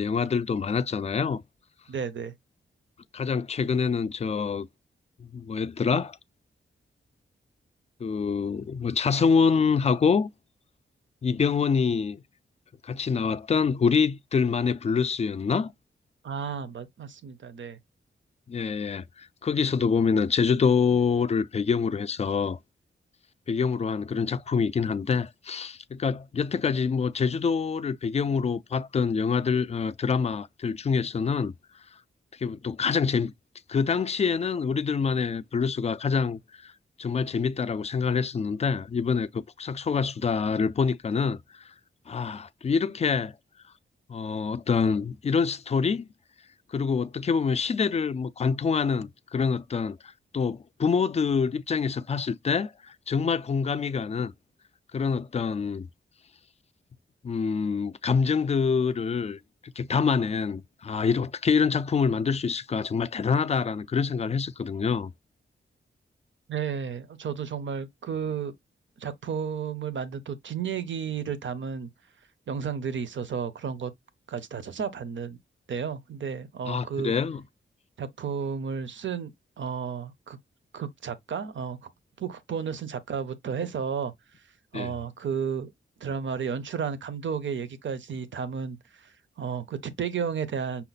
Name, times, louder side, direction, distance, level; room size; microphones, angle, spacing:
voice 1, 0.0-1.4 3.1-4.7 5.3-6.2 8.0-10.3 11.2-12.2 12.8-15.7 18.5-22.6 23.5-31.5 32.4-33.3 33.7-36.7 37.0-41.6 42.1-43.3 44.1-46.1 46.7-54.3 54.9-55.9 57.2-65.1 76.7-77.4 84.7-84.9, left 5 dB, 35° left, 0.3 m, -26 dB
voice 2, 1.9-2.3 16.2-17.8 66.5-68.5 69.0-71.9 72.5-73.9 74.3-75.4 75.7-77.1 78.0-79.3 79.6-80.4 80.7-81.9 82.2-84.1 84.7-85.7 86.0-89.1 89.4-90.8, right 7 dB, 70° right, 0.7 m, -32 dB
5.7 x 2.1 x 4.0 m
wide cardioid pair, 140°, 20 cm